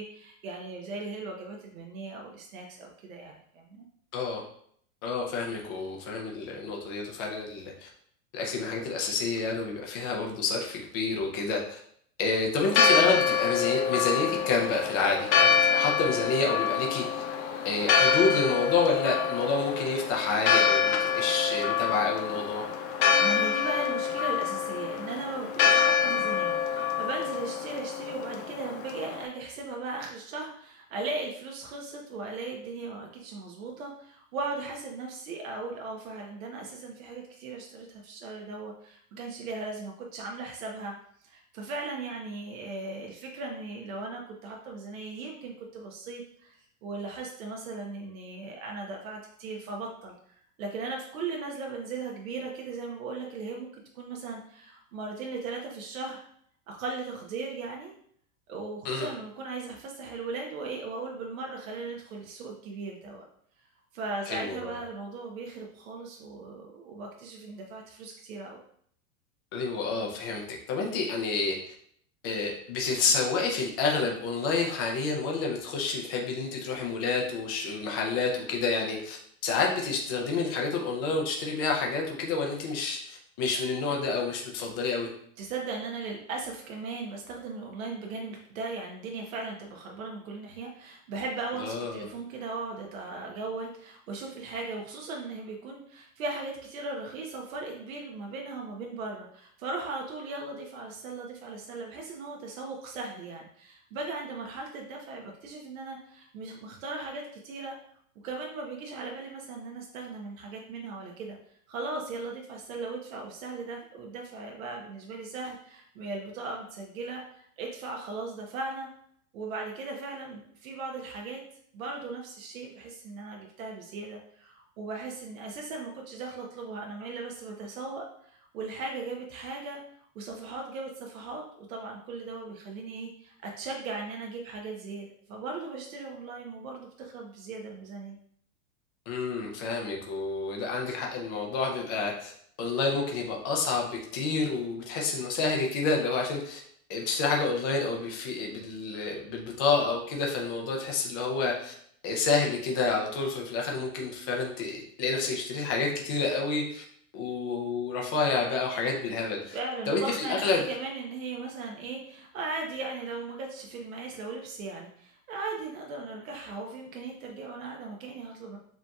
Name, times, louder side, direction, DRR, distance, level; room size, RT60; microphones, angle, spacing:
voice 1, 0.0-3.8 23.2-40.9 41.2-50.1 50.6-53.7 53.9-56.2 56.7-57.9 58.5-63.2 63.9-68.6 85.4-107.8 108.2-111.4 111.7-118.9 119.3-121.4 121.7-129.8 130.1-138.2 159.5-168.6, right 3 dB, 75° right, 0 dB, 1.0 m, -38 dB
voice 2, 5.0-7.9 8.3-11.8 12.2-17.2 17.6-22.6 58.8-59.1 64.3-64.8 69.5-71.6 72.2-79.2 79.4-85.1 91.6-92.1 139.1-142.3 142.6-146.6 146.9-151.7 152.0-156.8 157.1-159.6 159.9-160.6, left 4 dB, 20° left, 0 dB, 0.3 m, -29 dB
Church bell, 12.6-29.3, left 7 dB, 55° left, 0.8 m, -26 dB
7.4 x 2.9 x 2.3 m, 0.64 s
supercardioid pair, 165°, 40 cm